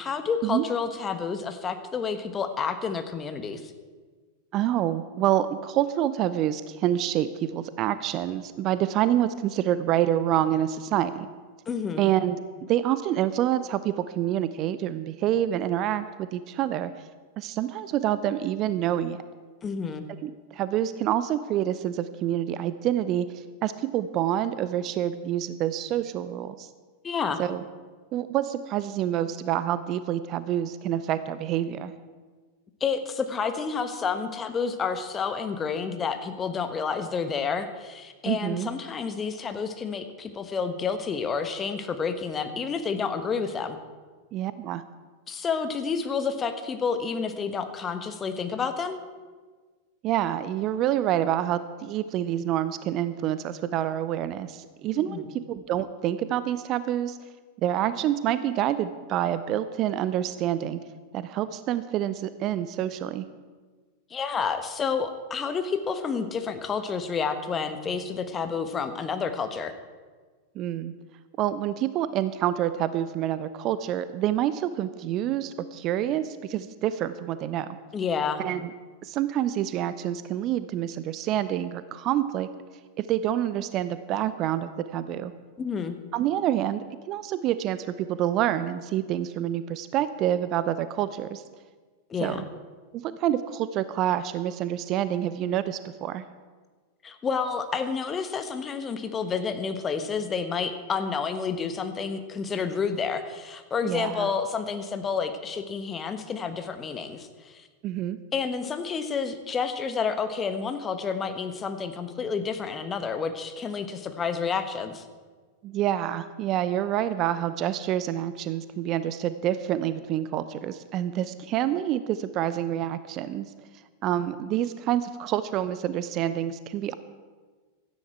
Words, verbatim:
How do Mhm. cultural taboos affect the way people act in their communities? Oh, well, cultural taboos can shape people's actions by defining what's considered right or wrong in a society. Hmm. And they often influence how people communicate and behave and interact with each other, uh, sometimes without them even knowing it. Hmm. And taboos can also create a sense of community identity as people bond over shared views of those social rules. Yeah. So, w- what surprises you most about how deeply taboos can affect our behavior? It's surprising how some taboos are so ingrained that people don't realize they're there. And hmm sometimes these taboos can make people feel guilty or ashamed for breaking them, even if they don't agree with them. Yeah. So, do these rules affect people even if they don't consciously think about them? Yeah, you're really right about how deeply these norms can influence us without our awareness. Even when Mhm. people don't think about these taboos, their actions might be guided by a built in understanding that helps them fit in, so- in socially. Yeah. So, how do people from different cultures react when faced with a taboo from another culture? Mm. Well, when people encounter a taboo from another culture, they might feel confused or curious because it's different from what they know. Yeah. And sometimes these reactions can lead to misunderstanding or conflict if they don't understand the background of the taboo. Hmm. On the other hand, it can also be a chance for people to learn and see things from a new perspective about other cultures. So, Yeah. what kind of culture clash or misunderstanding have you noticed before? Well, I've noticed that sometimes when people visit new places, they might unknowingly do something considered rude there. For Yeah. example, something simple like shaking hands can have different meanings. hmm And in some cases, gestures that are okay in one culture might mean something completely different in another, which can lead to surprise reactions. Yeah, yeah, you're right about how gestures and actions can be understood differently between cultures, and this can lead to surprising reactions. Um, these kinds of cultural misunderstandings can be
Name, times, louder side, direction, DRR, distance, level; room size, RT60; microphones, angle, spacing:
voice 1, 0.0-3.7 11.7-12.0 19.6-20.0 27.0-27.4 32.8-43.8 45.3-49.0 54.9-55.2 64.1-69.7 77.9-78.4 85.6-86.0 92.1-92.5 97.0-107.7 108.3-115.0, left 5 dB, 20° left, 8 dB, 1.3 m, -30 dB
voice 2, 4.5-11.3 12.0-12.4 12.7-16.9 17.4-19.2 20.2-26.7 27.4-27.6 28.1-31.9 38.3-38.7 44.3-44.8 50.0-57.2 57.6-60.8 61.1-63.3 70.6-70.9 71.4-77.8 78.4-78.7 79.0-82.5 83.1-85.3 86.1-91.4 92.2-92.5 92.9-96.2 103.8-104.3 107.8-108.2 115.6-123.5 124.0-127.0, right 11 dB, 35° right, 14 dB, 0.6 m, -27 dB
16.5 x 13.0 x 4.5 m, 1.4 s
figure-of-eight pair, 90°, 0 cm